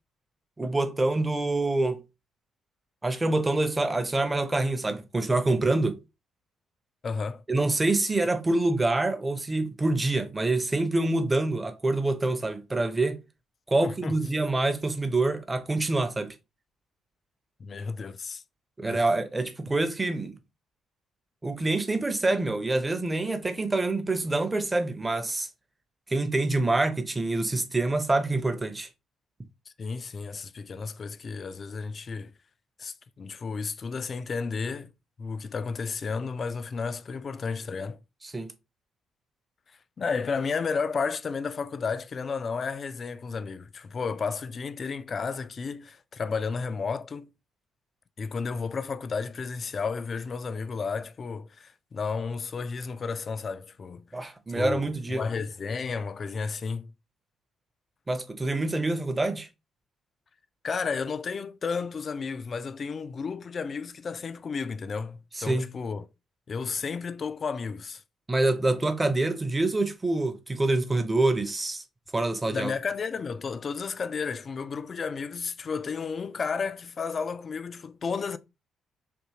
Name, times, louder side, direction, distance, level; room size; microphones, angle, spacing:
voice 1, 0.6-2.0 3.0-6.0 7.5-13.2 13.7-16.3 18.8-20.4 21.4-25.5 26.1-28.9 38.3-38.5 54.1-55.2 58.1-59.5 65.4-65.7 68.3-71.8 72.1-72.7, right 2 dB, 20° right, 0.6 m, -26 dB
voice 2, 7.0-7.4 13.8-14.2 17.6-18.4 18.9-19.0 29.8-32.3 32.8-34.9 35.2-38.0 40.0-47.3 48.2-54.3 54.5-54.8 55.1-56.9 60.6-66.1 66.5-68.0 72.5-78.4, left 5 dB, 45° left, 0.3 m, -32 dB
3.5 x 2.7 x 2.7 m
figure-of-eight pair, 45°, 0 cm